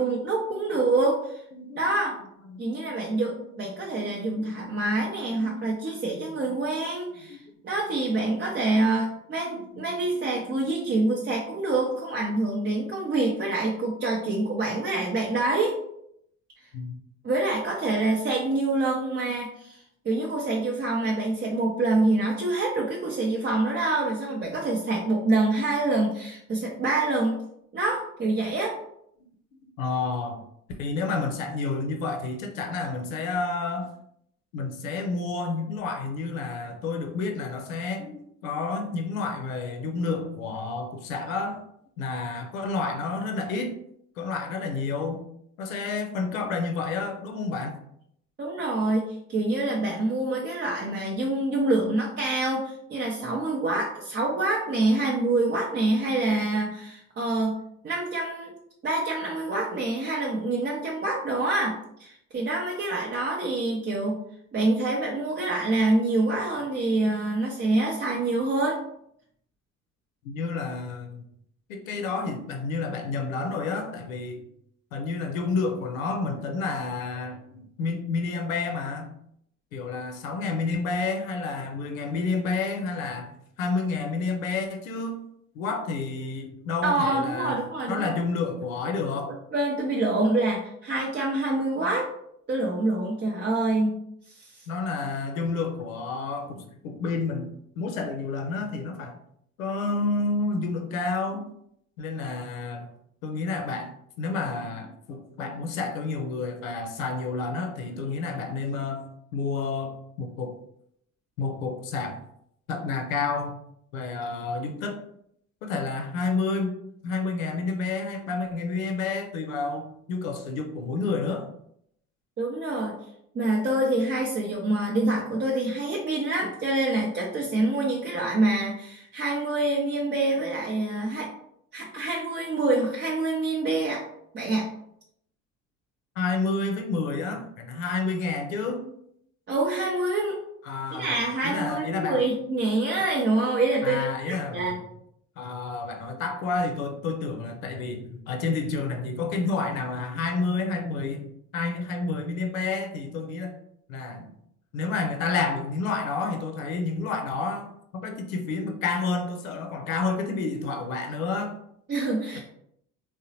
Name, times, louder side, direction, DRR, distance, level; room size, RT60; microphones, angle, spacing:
voice 1, 0.0-1.4 1.8-2.1 2.6-7.4 7.6-15.8 17.2-27.4 27.7-28.8 48.4-57.6 57.8-58.5 58.8-64.2 64.5-68.8 86.8-88.1 89.5-92.1 92.5-94.0 94.4-94.5 122.4-123.0 123.3-131.3 131.7-134.0 134.3-134.7 139.5-140.4 140.9-144.1 144.5-144.8 161.9-162.4, right 2 dB, 25° right, -2 dB, 0.6 m, -26 dB
voice 2, 2.5-2.9 3.9-4.7 5.3-6.0 6.3-6.6 7.3-7.4 8.7-8.9 9.5-9.8 10.1-10.2 10.8-11.0 16.7-17.0 29.8-30.4 30.8-33.9 34.5-41.6 42.0-43.7 44.2-45.2 45.6-47.8 70.2-71.2 71.7-74.4 74.9-79.1 79.7-85.2 85.5-87.6 87.9-89.3 94.7-99.1 99.6-101.5 102.0-102.9 103.2-103.9 104.2-109.0 109.3-110.6 111.4-112.2 112.7-113.5 113.9-115.0 115.6-116.7 117.0-121.5 136.2-139.0 140.6-142.2 143.8-144.8 145.4-151.3 151.5-153.5 153.9-154.3 154.7-161.6 162.3-162.4, left 4 dB, 80° left, 5 dB, 0.5 m, -30 dB
3.7 x 2.0 x 2.7 m, 0.72 s
hypercardioid pair, 55°, 40 cm